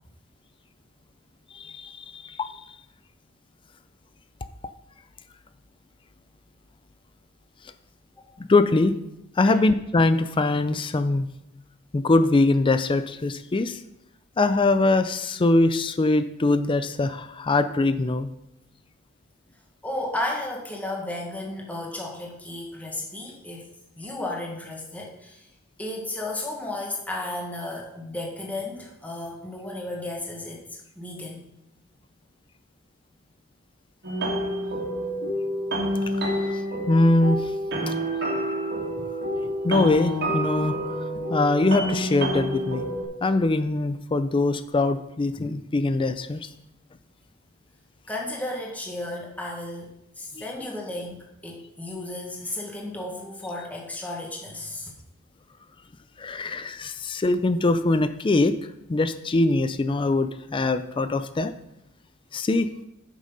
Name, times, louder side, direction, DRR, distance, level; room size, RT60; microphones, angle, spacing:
voice 1, 1.5-2.6 8.4-8.9 9.4-11.3 11.9-13.8 14.4-18.3 36.9-37.5 39.6-40.8 41.3-42.9 43.2-46.5 50.4-50.5 56.2-58.6 58.9-61.5 62.3-62.7, left 2 dB, 25° left, 11 dB, 0.4 m, -22 dB
voice 2, 19.8-23.7 24.0-25.5 25.8-30.7 30.9-31.5 48.1-54.9, left 1 dB, 10° left, -2 dB, 1.5 m, -34 dB
sound 1, 34.0-43.0, equal, 55° right, 2.2 m, -28 dB
8.6 x 6.4 x 5.5 m, 0.82 s
head